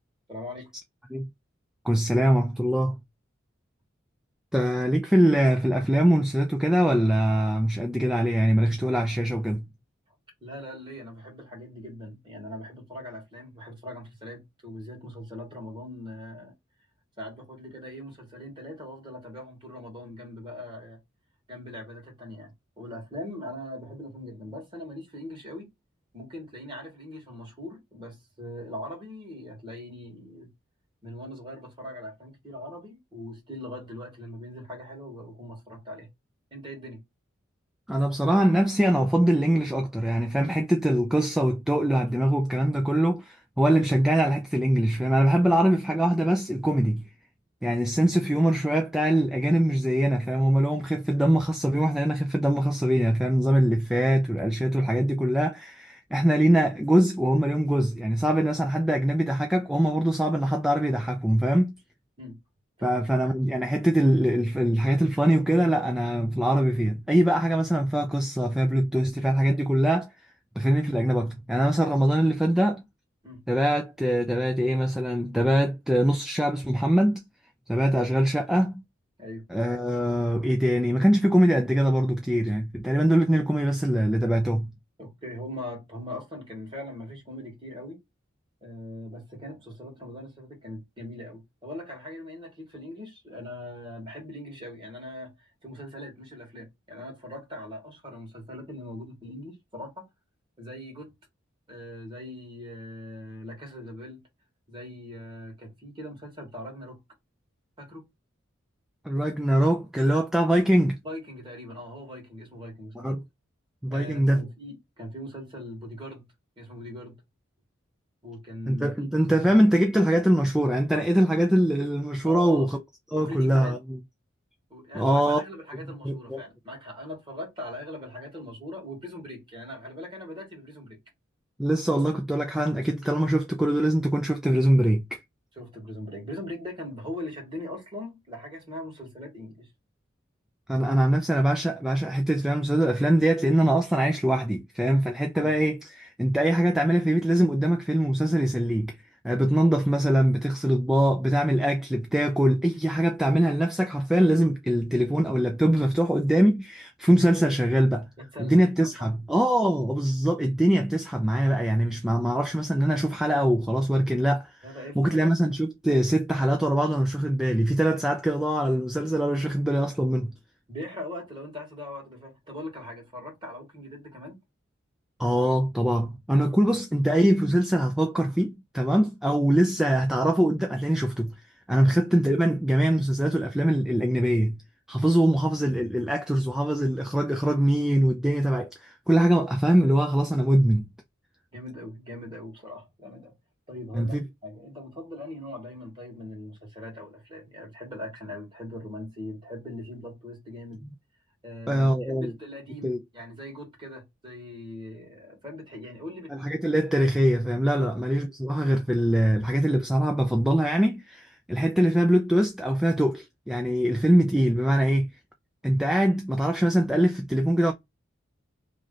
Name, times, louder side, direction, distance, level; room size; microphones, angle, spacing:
voice 1, 0.3-0.7 10.4-16.5 17.2-21.0 21.5-25.7 26.1-30.5 31.0-36.1 36.5-37.0 62.2-62.4 62.8-63.0 73.2-73.4 79.2-79.5 85.0-88.0 88.6-100.1 100.6-101.1 101.7-104.2 104.7-107.0 107.8-108.0 111.0-113.1 113.9-116.3 116.6-117.2 118.2-119.5 122.2-122.7 123.1-123.8 124.7-131.0 135.6-139.7 145.4-145.5 158.3-159.1 164.6-165.2 170.7-174.4 176.5-176.6 181.7-182.0 191.5-193.4 193.7-200.8 201.4-206.3 207.8-208.2, left 1 dB, 25° right, 1.7 m, -40 dB
voice 2, 1.8-3.0 4.5-9.7 37.9-47.1 47.6-61.8 62.8-70.1 70.6-72.8 73.5-77.2 77.7-78.8 79.5-84.7 109.0-111.0 113.0-113.2 113.8-114.4 118.7-122.8 123.1-124.0 124.9-125.4 126.0-126.4 131.6-135.2 140.7-149.0 149.2-158.1 158.4-164.6 165.0-170.4 175.2-181.4 181.7-184.6 184.9-190.9 193.9-194.2 201.7-202.3 202.8-203.0 206.3-215.1 215.6-217.7, right 1 dB, ahead, 0.3 m, -23 dB
3.1 x 2.4 x 3.8 m
head